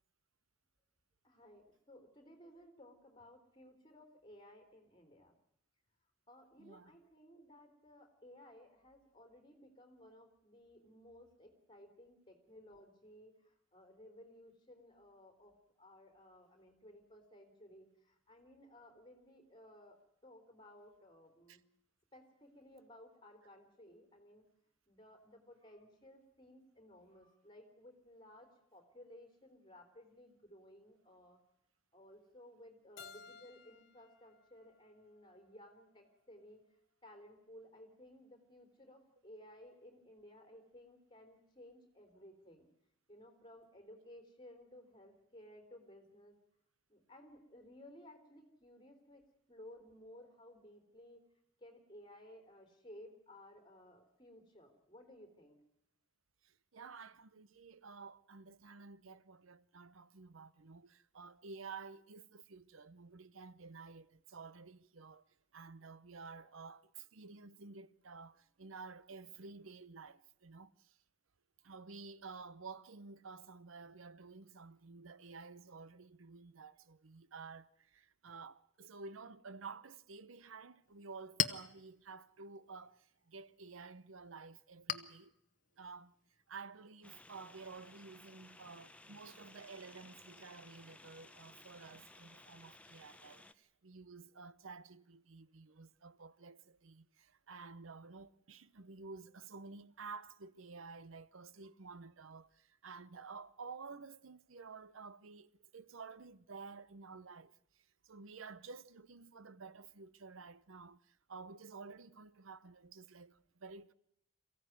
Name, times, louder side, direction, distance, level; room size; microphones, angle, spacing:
voice 1, 1.2-5.3 6.3-21.6 22.1-24.5 24.9-31.4 31.9-36.6 37.0-42.7 43.1-46.3 46.9-51.2 51.6-55.6, left 1 dB, 20° left, 3.7 m, -58 dB
voice 2, 6.6-6.9 21.5-21.6 56.4-65.2 65.5-71.0 71.6-85.3 85.8-86.1 86.5-107.5 108.0-113.9, right 4 dB, 85° right, 0.8 m, -52 dB
Keyboard (musical), 33.0-35.8, left 6 dB, 60° left, 1.1 m, -58 dB
Chink clink, 80.8-88.0, left 8 dB, 40° left, 0.9 m, -44 dB
sound 1, 87.0-93.5, left 2 dB, 5° left, 0.8 m, -58 dB
23.0 x 15.5 x 9.4 m
head